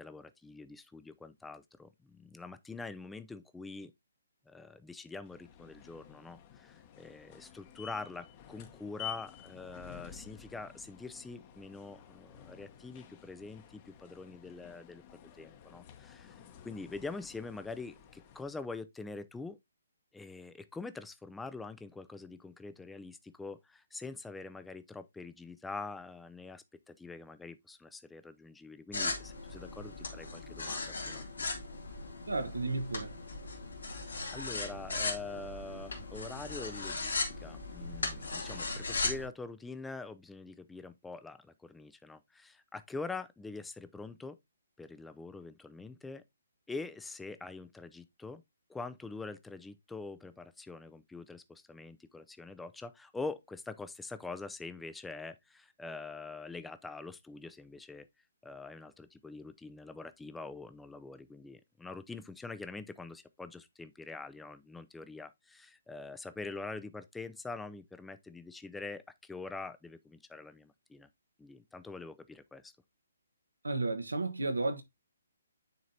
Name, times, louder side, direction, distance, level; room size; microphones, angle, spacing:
voice 1, 0.0-3.9 4.5-15.0 15.3-16.4 16.6-19.6 20.1-31.2 33.9-44.4 44.8-46.2 46.7-48.4 48.7-58.1 58.4-71.1 71.4-72.7, left 3 dB, 5° left, 0.5 m, -44 dB
sound 1, 5.2-18.7, left 10 dB, 35° left, 1.0 m, -51 dB
sound 2, 28.9-39.3, left 3 dB, 80° left, 2.2 m, -38 dB
voice 2, 32.3-33.1 73.6-74.8, right 2 dB, 85° right, 1.2 m, -33 dB
9.4 x 3.9 x 2.8 m
hypercardioid pair, 145°, 0 cm